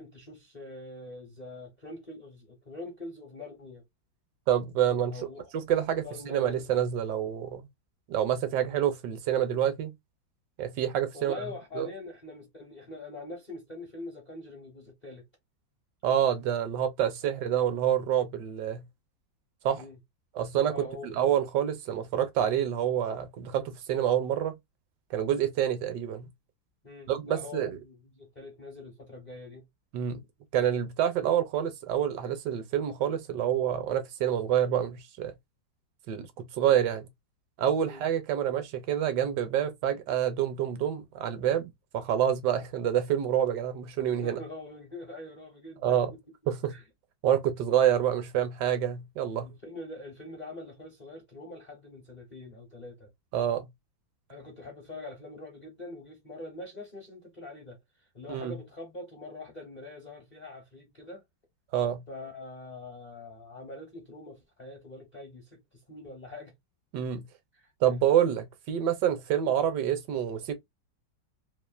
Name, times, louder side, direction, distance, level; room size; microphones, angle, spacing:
voice 1, 0.0-3.8 5.1-5.4 6.0-6.6 11.1-15.3 17.2-17.3 19.8-20.0 20.7-21.1 26.8-29.7 37.8-38.0 44.1-46.2 46.7-46.8 49.3-53.1 54.3-61.2 62.1-66.5 67.5-67.7, left 2 dB, 35° left, 0.7 m, -44 dB
voice 2, 4.5-5.2 5.5-7.7 8.1-9.9 10.6-11.4 11.7-11.9 16.0-18.8 19.6-19.8 20.3-24.6 25.1-26.3 27.1-27.8 29.9-30.2 30.5-35.3 36.1-37.1 37.6-44.4 45.8-46.1 46.5-46.8 47.2-49.5 53.3-53.7 58.3-58.6 61.7-62.0 66.9-67.2 67.8-70.5, right 10 dB, 75° right, 1.2 m, -27 dB
3.1 x 2.4 x 2.4 m
omnidirectional pair, 2.0 m